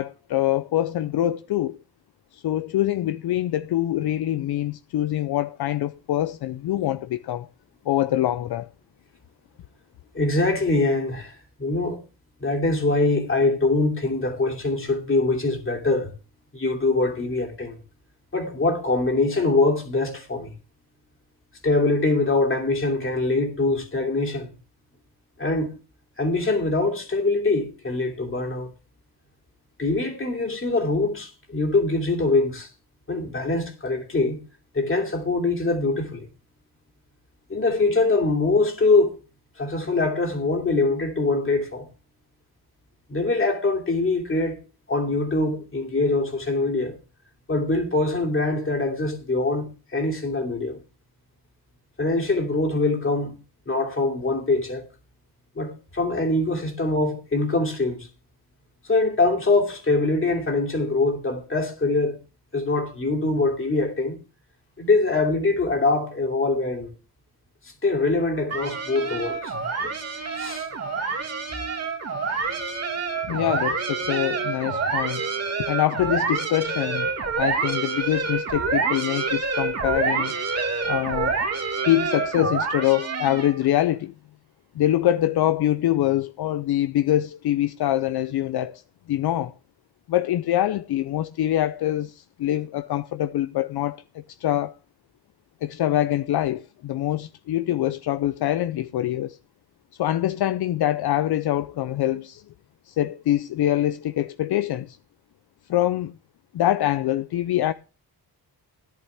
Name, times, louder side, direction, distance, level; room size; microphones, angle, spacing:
voice 1, 0.0-1.8 2.3-7.5 7.9-8.7 73.3-75.3 75.7-80.3 80.8-81.4 81.9-84.1 84.7-88.8 89.1-89.5 90.1-94.8 95.6-99.4 100.0-102.4 102.9-105.0 105.7-106.1 106.5-107.7, left 13 dB, 75° left, 0.5 m, -24 dB
voice 2, 10.1-12.0 12.4-16.1 16.5-17.8 18.3-20.5 21.6-24.5 25.4-25.7 26.2-28.7 29.8-32.7 33.1-34.4 34.7-36.3 37.5-39.2 39.6-41.9 43.1-44.6 44.9-47.0 47.5-50.8 52.0-53.3 53.7-54.8 55.5-58.1 58.8-62.2 62.5-64.2 64.8-66.9 67.8-69.5 70.4-70.7, left 3 dB, 30° left, 2.8 m, -23 dB
sound 1, 68.5-83.6, right 4 dB, 40° right, 2.4 m, -27 dB
17.0 x 11.0 x 3.4 m
wide cardioid pair, 130°, 39 cm